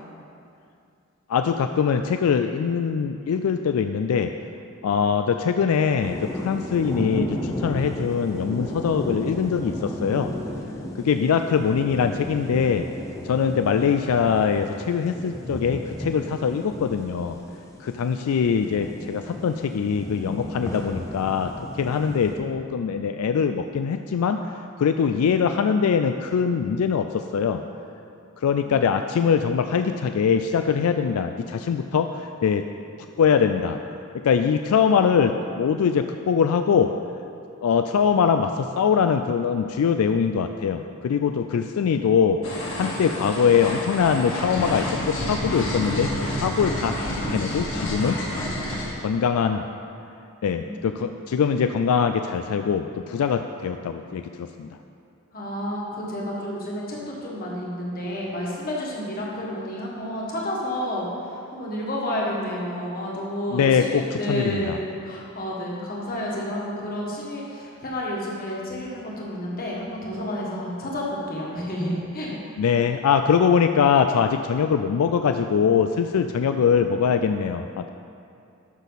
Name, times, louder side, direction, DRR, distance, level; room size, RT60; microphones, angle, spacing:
voice 1, 1.3-4.3 4.8-10.3 11.0-12.9 13.2-17.4 17.8-21.5 21.8-24.4 24.8-27.6 28.4-32.6 33.2-33.8 34.2-36.9 37.6-42.4 42.8-47.0 47.3-48.2 49.0-49.6 50.4-54.7 63.5-64.8 72.6-77.9, left 6 dB, 85° left, 7 dB, 0.3 m, -22 dB
sound 1, 6.0-22.4, left 1 dB, 15° left, 0.8 m, -34 dB
sound 2, 42.4-48.9, equal, 60° left, 2.0 m, -29 dB
voice 2, 50.6-51.3 55.3-72.4, left 1 dB, 45° left, -4 dB, 1.8 m, -30 dB
12.0 x 6.4 x 4.1 m, 2.5 s
head